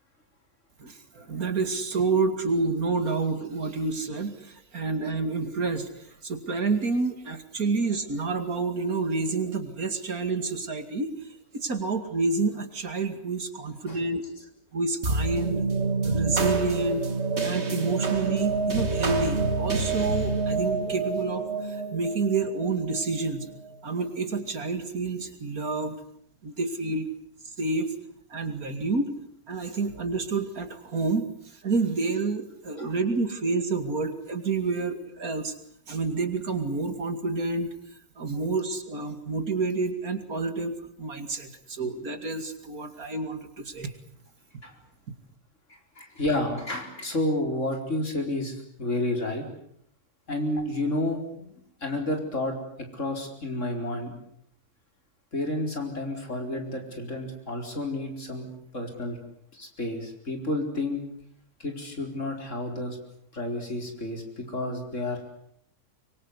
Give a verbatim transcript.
That is so true, no doubt what you said, and I am impressed. So parenting actually is not about you know raising the best child in society. It's about raising a child who is confident, who is kind, resilient, and emotionally you know healthy. Also, I think capable of making their own decisions. I mean, if a child feels loved, they feel safe and valued, and I think understood at home, I think they'll uh, ready to face the world everywhere else. I mean, they become more confident, uh, more uh, motivated, and positive mindset. So that is what I wanted to say. Yeah, so what you said is very right. And you know, another thought across in my mind, parents sometimes forget that children also need some personal space. People think kids should not have the privacy space because they are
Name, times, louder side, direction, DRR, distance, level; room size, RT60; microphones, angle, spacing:
voice 1, 0.8-11.2 11.5-14.2 14.7-15.7 16.0-17.0 17.4-23.5 23.8-26.0 26.4-27.1 27.6-27.9 28.3-29.1 29.5-35.5 35.9-37.7 38.2-43.9, right 3 dB, 70° right, 8 dB, 2.9 m, -29 dB
sound 1, 15.0-23.8, right 3 dB, 45° right, 2.5 m, -27 dB
voice 2, 45.7-49.4 50.3-51.5 51.8-52.6 52.9-54.1 55.3-59.2 59.5-61.0 61.6-63.0 63.3-65.2, left 1 dB, 50° left, 3 dB, 5.0 m, -30 dB
24.5 x 24.0 x 8.2 m, 0.68 s
omnidirectional pair, 1.6 m